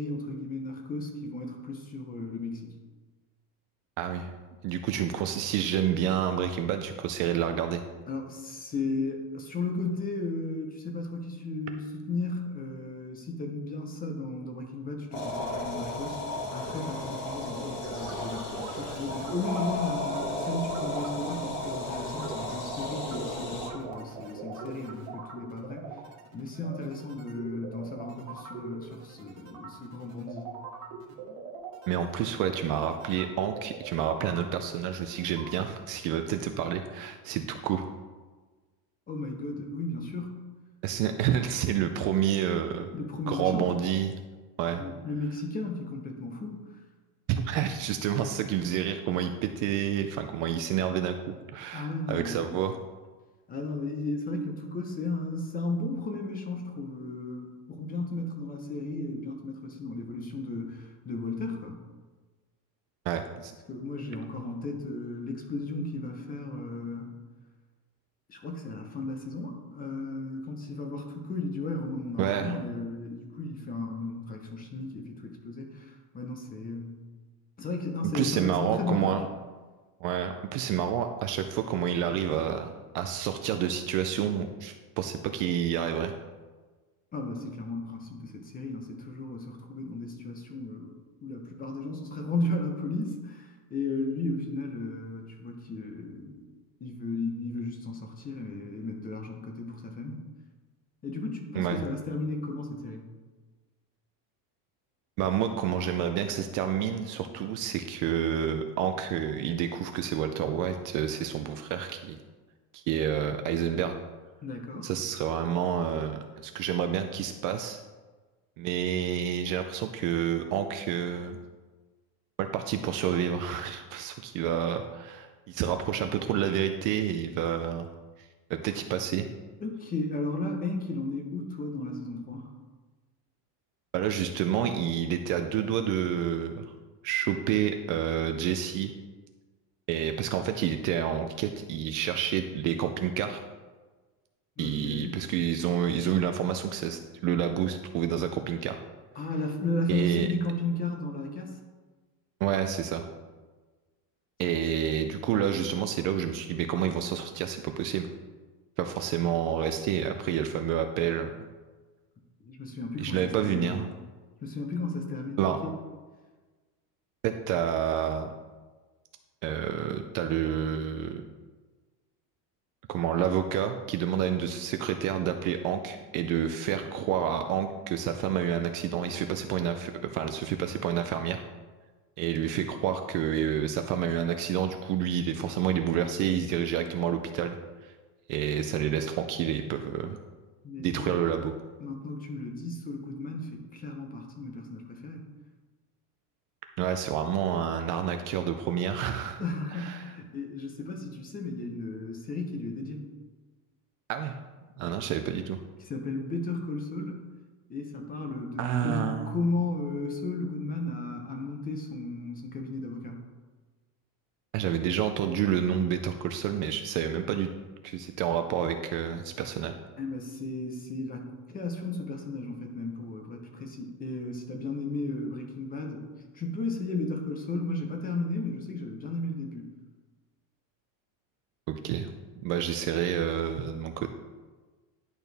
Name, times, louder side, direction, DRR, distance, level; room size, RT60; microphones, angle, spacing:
voice 1, 0.0-2.7 8.1-16.2 16.5-25.9 26.3-30.5 39.1-40.5 42.9-43.7 44.8-46.6 51.7-52.5 53.5-61.8 63.7-67.2 68.3-77.0 77.6-79.1 87.1-90.9 91.2-96.4 96.8-100.2 101.0-103.1 114.4-114.9 129.6-132.5 144.6-145.2 149.2-151.6 162.4-163.8 164.4-165.7 190.6-191.1 191.8-195.2 199.4-203.0 205.8-207.3 207.7-213.2 220.0-229.7, left 2 dB, 20° left, 4 dB, 0.7 m, -34 dB
voice 2, 4.0-4.3 4.6-7.8 31.9-37.9 40.8-42.9 43.3-44.2 44.6-44.8 47.3-51.2 51.5-52.8 63.1-63.5 72.2-72.6 78.1-79.2 80.0-86.1 101.5-101.8 105.2-112.2 112.7-113.9 114.8-117.8 118.6-121.4 122.4-127.9 128.5-129.3 133.9-136.7 137.0-138.9 139.9-143.5 144.6-148.8 149.9-150.3 152.4-153.1 154.4-158.1 158.8-161.3 163.0-163.9 165.4-165.6 167.2-168.3 169.4-171.2 172.9-181.4 182.2-187.6 187.8-187.9 188.3-190.2 190.8-191.5 196.8-199.4 199.8-200.0 204.1-204.4 204.8-205.6 208.6-209.4 214.5-217.5 217.8-219.7 231.7-232.1 232.4-234.1, right 9 dB, 45° right, 7 dB, 0.4 m, -29 dB
sound 1, 15.1-23.7, left 2 dB, 40° left, 1.4 m, -34 dB
sound 2, 17.8-35.7, right 5 dB, 70° right, 1.6 m, -42 dB
10.5 x 4.4 x 3.4 m, 1.3 s
cardioid pair, 155°, 47 cm